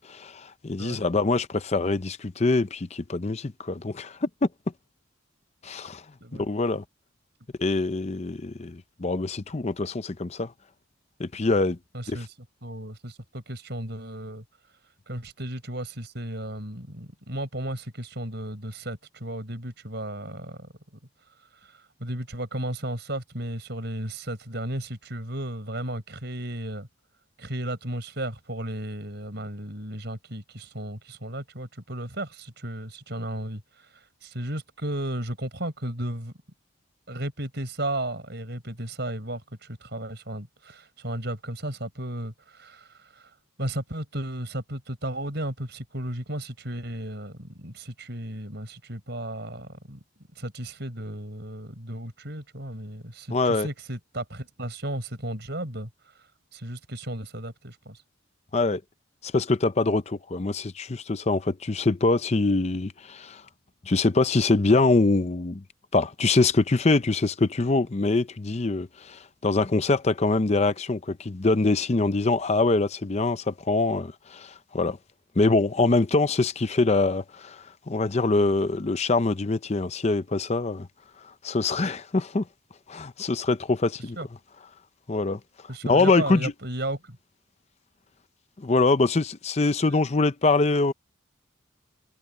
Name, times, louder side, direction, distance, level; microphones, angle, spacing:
voice 1, 0.0-4.5 5.6-6.1 6.3-6.8 7.6-10.5 11.2-11.8 12.1-12.2 53.3-53.7 58.5-58.8 59.2-63.4 63.8-65.6 65.9-75.0 75.4-80.9 81.2-82.5 82.9-84.2 85.1-85.4 85.8-86.5 88.6-90.9, left 3 dB, 35° left, 0.6 m, -24 dB
voice 2, 11.9-12.3 12.6-14.4 15.1-20.7 22.0-26.9 27.4-33.6 33.9-36.3 37.1-43.3 43.6-50.0 50.4-55.9 56.5-58.0 84.2-84.3 85.7-87.2, right 1 dB, 55° right, 6.0 m, -34 dB
head